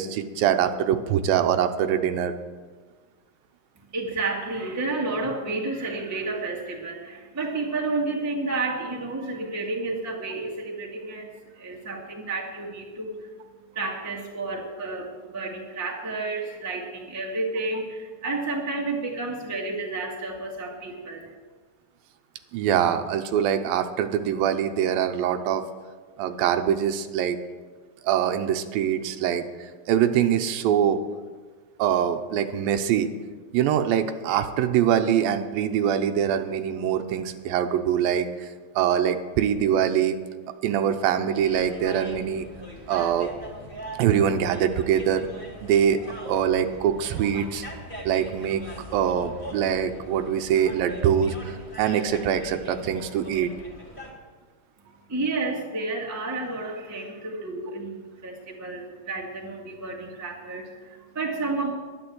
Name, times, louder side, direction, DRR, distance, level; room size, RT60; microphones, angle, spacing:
voice 1, 0.0-2.3 22.5-25.6 26.2-27.4 28.0-31.0 31.8-33.1 33.5-40.2 40.6-42.5 42.9-43.3 44.0-45.3 45.6-46.0 46.3-47.6 48.1-48.6 48.9-53.5, right 9 dB, 85° right, 8 dB, 2.5 m, -23 dB
voice 2, 3.9-13.3 13.7-21.3 54.8-61.7, right 3 dB, 10° right, -1 dB, 0.7 m, -31 dB
sound 1, 41.4-54.1, equal, 10° left, 2.0 m, -41 dB
11.5 x 10.5 x 7.9 m, 1.4 s
omnidirectional pair, 4.2 m